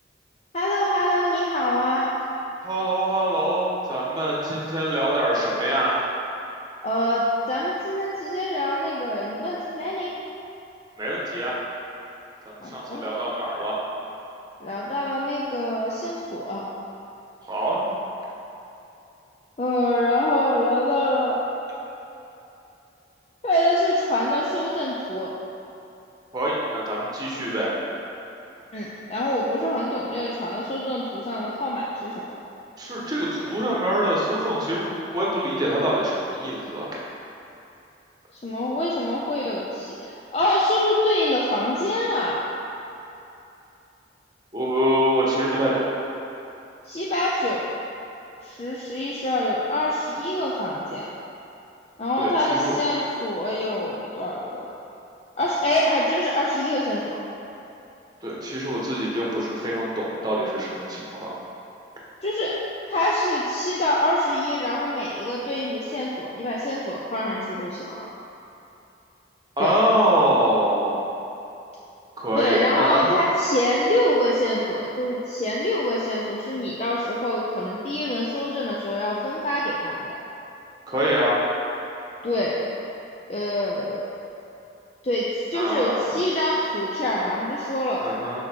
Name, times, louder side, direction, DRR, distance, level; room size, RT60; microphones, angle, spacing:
voice 1, 0.5-2.1 6.8-10.1 12.6-13.1 14.6-16.6 19.6-21.4 23.4-25.3 28.7-32.2 38.3-42.4 46.8-47.6 48.4-51.0 52.0-54.6 55.4-57.2 62.2-62.6 62.9-68.0 69.6-69.8 72.3-80.2 82.2-82.6 83.3-84.0 85.0-88.1, left 1 dB, 35° left, -5 dB, 0.6 m, -25 dB
voice 2, 2.6-6.0 11.0-11.5 12.6-13.8 17.5-17.9 26.3-27.7 32.8-36.9 44.5-45.8 52.2-52.8 58.2-61.4 69.6-71.0 72.2-73.1 80.9-81.4 85.5-86.1 88.0-88.4, right 1 dB, 20° right, -5 dB, 1.2 m, -24 dB
6.4 x 6.0 x 4.6 m, 2.8 s
head